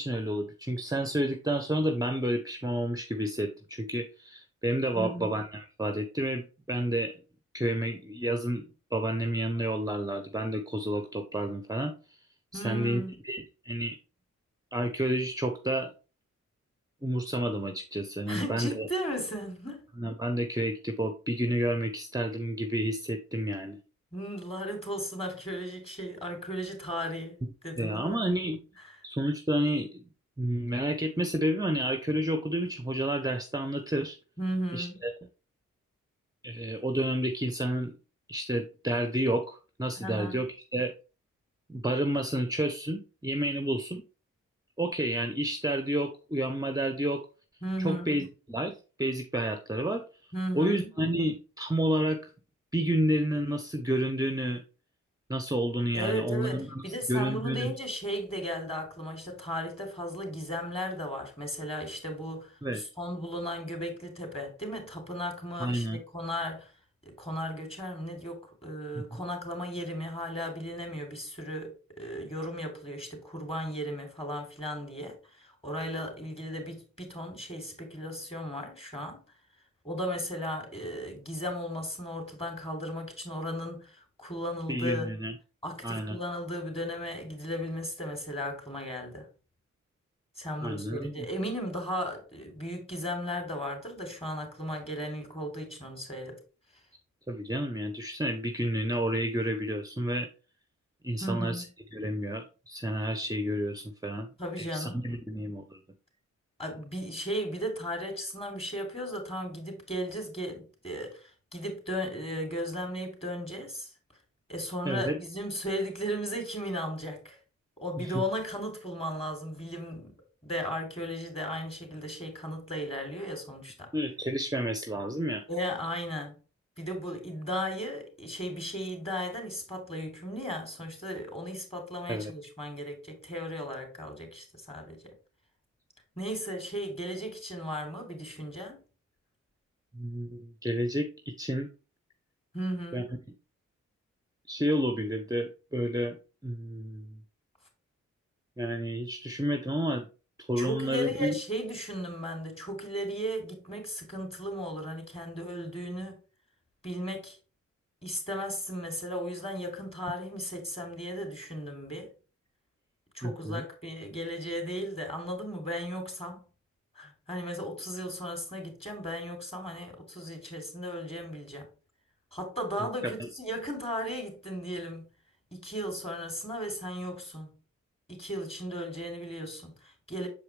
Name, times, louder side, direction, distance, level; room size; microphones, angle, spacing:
voice 1, 0.0-7.1 7.5-8.7 8.9-11.9 12.5-14.0 14.7-15.9 17.0-18.9 20.0-23.8 27.8-28.6 29.0-30.0 30.4-34.2 34.7-35.1 36.4-37.9 38.3-40.5 40.7-40.9 41.7-44.0 44.8-47.2 47.8-50.0 50.5-52.2 52.7-54.6 55.3-56.8 57.1-57.7 62.6-62.8 65.6-66.0 68.9-69.0 84.7-85.3 85.8-86.2 90.6-91.1 97.3-100.3 101.0-101.6 101.9-104.3 104.6-105.8 114.8-115.2 118.0-118.1 123.9-125.4 132.1-132.3 139.9-141.1 141.4-141.7 142.9-143.0 144.5-146.2 146.4-147.2 148.6-150.1 150.4-151.3 163.2-163.6 173.0-173.3, right 1 dB, 10° right, 1.0 m, -30 dB
voice 2, 4.9-5.3 12.5-13.1 18.2-19.8 24.1-27.4 27.6-28.3 28.8-29.0 34.4-35.0 40.0-40.4 47.6-48.2 50.3-50.9 55.9-56.6 56.8-66.7 67.0-79.2 79.8-85.1 85.6-89.3 90.4-96.4 101.2-101.6 104.4-105.1 106.6-113.9 114.5-117.4 117.8-120.2 120.4-123.9 125.5-126.3 126.8-135.1 136.2-138.8 142.5-143.1 150.6-156.2 156.8-157.4 158.0-162.1 163.1-166.4 167.0-171.7 172.3-175.1 175.5-177.5 178.1-180.3, equal, 20° left, 3.4 m, -36 dB
7.1 x 4.7 x 3.4 m
cardioid pair, 50°, 31 cm